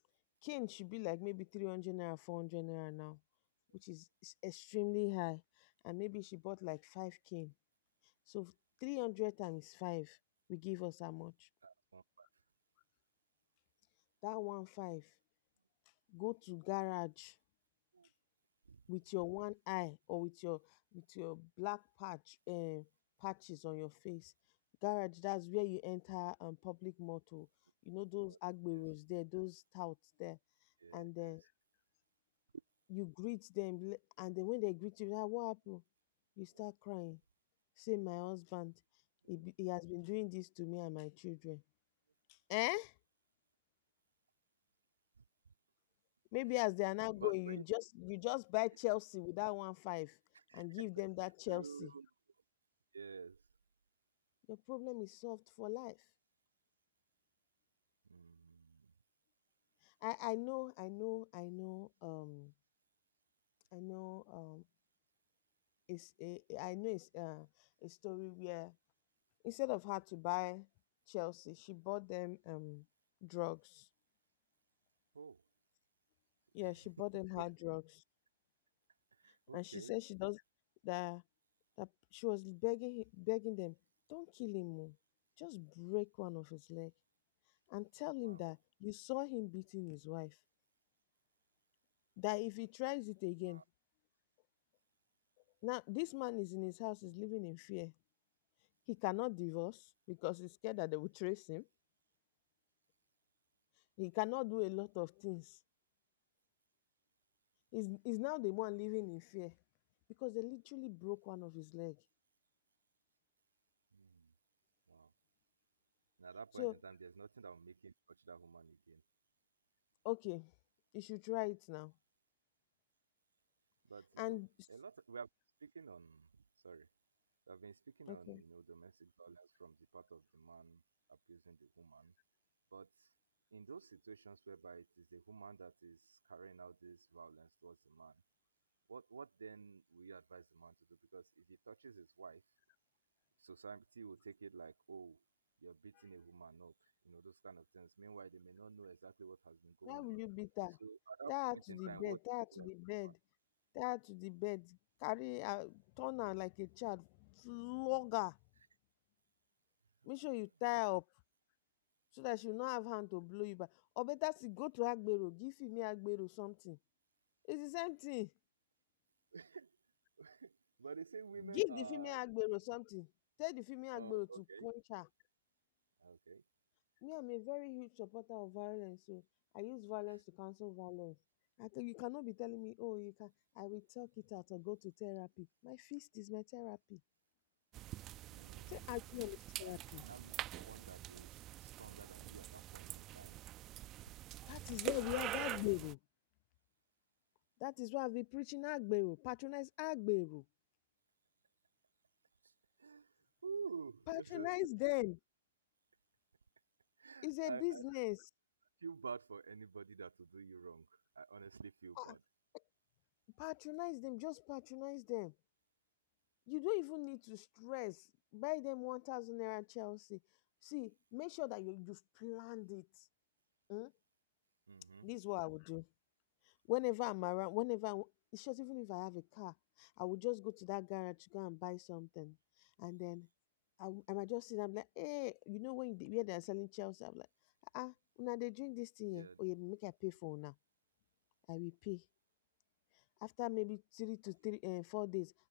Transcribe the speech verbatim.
cane should be like maybe three hundred naira, four hundred naira now, which is is extremely high. And maybe she bought like five cane. So three hundred times five will give us how much? That one five, go to garage with your one eye or with your with your black patch um patches on your face. Garage, that's where you enter um public motor. You know those agberos there, those touts there. Yeah. And then you greet them, le- and then when they greet you, like, what happened? You start crying. Say my husband, he, be- he has been doing this to me and my children. Eh? Maybe as they are now But going, you just you just buy Chelsea with that one five and give them that Chelsea. yes. Your problem is solved for life. Mm. I I know I know I know um I know um it's a I know it's uh, a story where instead of her to buy Chelsea, she bought them um drugs. Oh, Yeah, she bought them hard drugs, and she okay. said she does that. That she was begging hi- begging them, don't kill him, oh. Just break one of his leg and tell him Wow. that you saw him beating his wife. That if he tries it again, now this man is in his house, is living in fear. He cannot divorce because he's scared that they will trace him. He cannot do a lot of things. He's, he's now the one living in fear because they literally broke one of his leg. Mm. Wow. And at that point in So, time, there's nothing that will make him touch that woman again. okay, you should try it now. But you know, And a lot of, we have been speaking on sorry. We have been speaking on, okay, you know, domestic violence from the part of the man abusing the woman. But in those situations whereby it is the woman that is carrying out this violence towards the man, what what then will you advise the man to do? Because if he touches his wife, society will take it like, oh, you're beating a woman up, you know, those kind of things. Meanwhile, they may not know exactly what has been why going will on. you beat her? So at that Tie her point to in the time, bed, what do tie her to you the advise? bed, tie her to the bed, carry her, turn her like a child, flog her. Make sure you tie her up so that she will not have hand to blow you back. Or better still, go to Agbero, give me Agbero something. It's the same thing. But they say women Give the female are Agbero something. Tell the female uh, Agbero to okay, punch her. okay. Me, I'm a very huge supporter of violence, so I use violence to cancel violence. I tell you cannot be telling me, oh, you can. I will talk it out or go to therapy. My fist is my therapy. Say argument is therapy. That's like the one that is stronger than you at that point in time. That is why we have Agbero. That is why I've been preaching Agbero. Patronize Agbero. Ooh, this is Patronize them. It's a I, I business. feel bad for anybody that will do you wrong. I honestly feel Ah, bad. patronize them. Just patronize them. You don't even need to stress. Buy them one thousand naira Chelsea. See, make sure that you, you've planned it. Hmm? Mm-hmm. This is what I would do. Whenever I'm around, whenever I, it's just even if I have a car, I would just go to that garage to go and buy something. And then I, w- I might just sit I'm like, hey, you know, when they, where they're selling Chelsea, I'm like, ah, now they drink this thing here. Yeah. Oh, yeah, make I pay for now. I will pay. After maybe three to three, uh, four days,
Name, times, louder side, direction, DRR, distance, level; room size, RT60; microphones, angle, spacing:
voice 1, 0.4-3.2 3.8-5.4 5.8-7.5 8.3-8.5 8.8-10.2 10.5-11.5 14.2-15.1 16.1-17.3 18.9-20.6 20.9-22.9 23.2-24.3 24.8-27.5 27.9-30.4 30.9-31.4 32.9-35.8 36.4-37.2 37.8-38.7 39.3-41.6 42.5-42.9 46.3-50.2 50.5-51.9 54.5-56.0 60.0-62.5 63.7-64.6 65.9-67.5 67.8-68.7 69.4-70.7 71.1-72.8 73.2-73.8 76.5-78.0 79.5-80.4 80.8-81.2 81.8-83.7 84.1-85.0 85.4-86.9 87.7-90.3 92.2-93.6 95.6-97.9 98.9-101.7 104.0-105.6 107.7-109.5 110.2-112.0 116.6-116.7 120.0-120.5 120.9-121.9 124.2-124.5 128.1-128.4 149.9-150.8 151.3-153.1 153.7-157.1 157.4-158.4 160.1-161.0 162.1-163.7 164.0-166.8 167.5-168.3 171.4-173.1 173.4-174.3 174.6-175.1 177.0-179.2 179.5-181.2 181.6-183.3 183.6-187.0 188.7-190.0 194.5-196.0 197.6-200.4 204.1-205.2 207.2-208.2 212.0-212.1 213.4-215.3 216.5-218.1 218.3-220.2 220.6-222.9 223.7-223.9 225.0-225.9 226.7-232.4 232.8-233.3 233.8-237.3 237.7-240.5 241.5-242.0 243.2-245.3, left 33 dB, 45° left, 1.0 m, -41 dB
voice 2, 11.6-12.3 17.9-18.1 18.7-18.9 28.3-28.4 28.7-28.8 30.8-31.4 39.2-39.4 45.2-45.5 46.4-46.6 47.2-47.6 50.3-50.9 51.5-52.1 52.9-53.4 58.0-58.9 75.1-75.4 76.6-76.7 77.4-77.5 79.2-80.0 88.2-88.4 93.4-93.6 97.0-97.2 113.9-114.3 114.9-115.1 116.2-119.0 123.8-124.4 124.7-125.3 125.6-126.9 127.5-130.8 131.1-132.1 132.7-133.1 133.5-138.2 138.9-142.4 143.4-145.2 145.6-146.7 147.0-150.2 150.8-152.2 152.5-152.7 153.0-153.2 169.3-169.7 170.2-172.2 173.9-174.7 176.0-176.4 180.1-180.2 188.3-189.2 189.6-189.7 190.0-193.4 194.9-195.0 202.4-202.5 202.8-203.1 203.4-204.5 207.0-207.8 208.8-212.2 224.7-225.2 239.1-239.4, right 5 dB, 75° right, 2.1 m, -52 dB
sound 1, 187.7-195.9, right 15 dB, 35° right, 1.0 m, -46 dB
open air
figure-of-eight pair, 90°, 0 cm